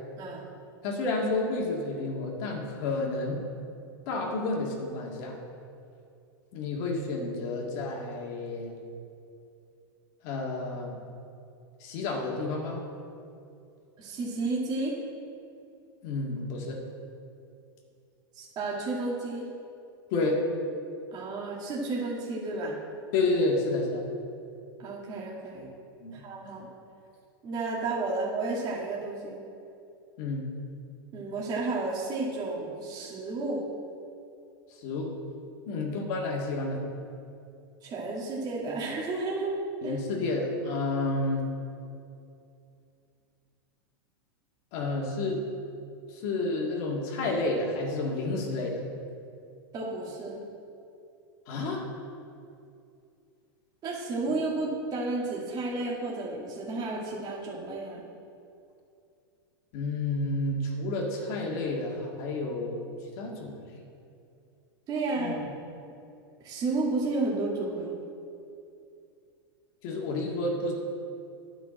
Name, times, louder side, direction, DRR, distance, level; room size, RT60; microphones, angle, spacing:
voice 1, 0.8-3.4 4.1-5.4 6.5-8.7 10.2-10.9 11.8-12.8 16.0-16.8 20.1-20.4 23.1-24.1 26.0-26.2 30.2-30.4 34.7-35.1 35.7-36.8 39.8-41.4 44.7-45.4 46.1-48.8 51.5-51.8 59.7-62.8 63.2-63.8 65.2-65.4 69.8-70.7, left 2 dB, 50° left, -1 dB, 1.9 m, -30 dB
voice 2, 14.0-14.9 18.3-19.5 21.1-22.7 24.8-25.7 26.1-26.6 27.4-29.4 31.1-33.6 35.7-35.9 37.8-39.6 39.8-39.9 49.7-50.4 53.8-58.0 64.9-65.4 66.4-68.0, right 3 dB, 30° right, -5 dB, 2.2 m, -32 dB
10.5 x 6.0 x 7.5 m, 2.6 s
supercardioid pair, 135°, 13 cm